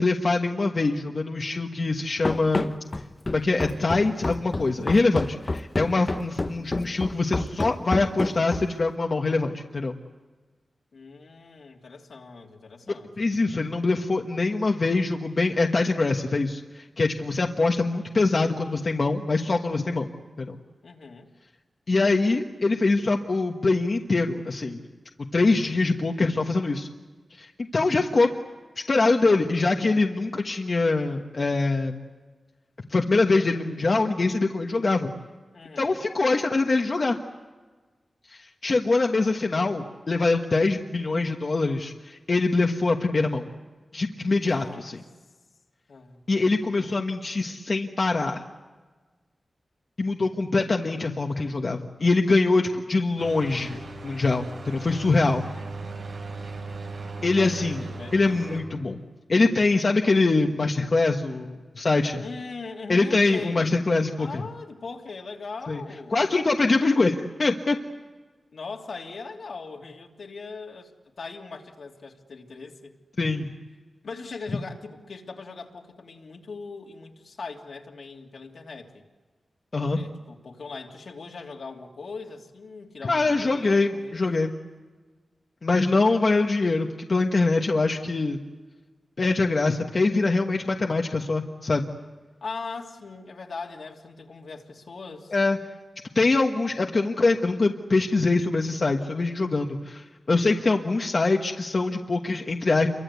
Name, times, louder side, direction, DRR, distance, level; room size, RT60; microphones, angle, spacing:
voice 1, 0.0-2.7 3.3-9.9 13.2-20.1 20.4-20.6 21.9-24.8 25.3-26.9 27.4-28.3 28.8-32.0 32.9-35.1 35.8-37.2 38.3-43.4 43.9-45.0 46.3-48.4 50.0-55.5 57.2-57.8 58.1-59.0 59.3-62.2 62.9-64.4 65.7-65.8 66.1-67.8 73.2-73.5 79.7-80.0 83.0-84.5 85.6-88.4 89.2-91.9 95.3-95.6 96.1-102.9, left 3 dB, 45° left, 2 dB, 1.4 m, -23 dB
Run, 2.2-8.9, left 2 dB, 30° left, 0.9 m, -30 dB
voice 2, 10.9-13.4 20.8-21.3 35.5-36.0 44.4-44.9 45.9-46.2 55.3-55.8 57.3-58.4 62.2-63.7 64.2-66.2 68.5-70.9 71.2-73.0 74.0-79.0 79.9-84.2 92.4-95.3 100.3-100.7, left 4 dB, 75° left, 1 dB, 2.9 m, -40 dB
sound 1, 53.2-58.6, right 2 dB, 75° right, 7.7 m, -38 dB
28.5 x 24.0 x 8.3 m, 1.3 s
wide cardioid pair, 120°, 0 cm